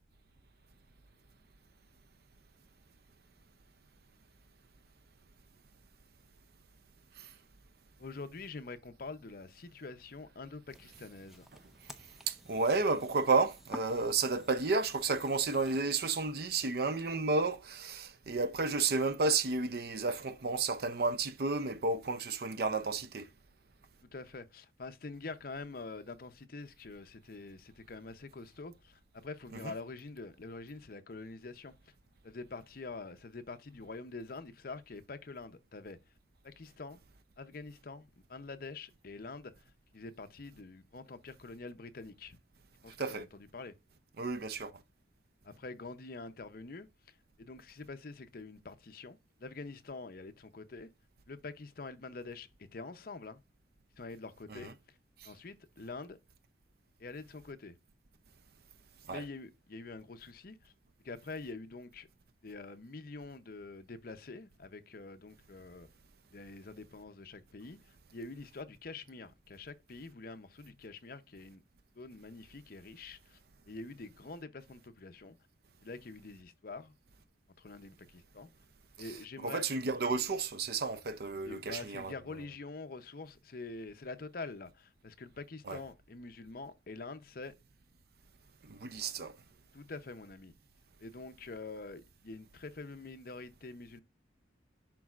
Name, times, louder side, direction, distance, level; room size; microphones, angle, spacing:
voice 1, 8.0-11.5 24.0-31.9 32.2-36.0 36.4-37.0 37.4-42.4 42.8-43.7 45.4-50.9 51.3-53.4 54.0-55.0 55.2-56.2 57.0-57.8 59.1-60.7 61.0-62.1 62.4-65.9 66.3-71.6 71.9-73.4 73.7-75.4 75.8-76.9 77.6-78.5 79.0-79.6 81.4-87.5 89.7-90.5 91.0-94.0, left 3 dB, 50° left, 0.6 m, -46 dB
sound 1, 10.7-15.8, equal, ahead, 0.5 m, -52 dB
voice 2, 12.3-23.3 29.6-29.7 43.0-43.3 44.2-44.7 54.5-54.7 55.2-55.3 59.1-59.2 79.4-82.1 85.7-85.8 88.6-89.3, right 4 dB, 55° right, 0.5 m, -32 dB
10.5 x 4.0 x 2.4 m
head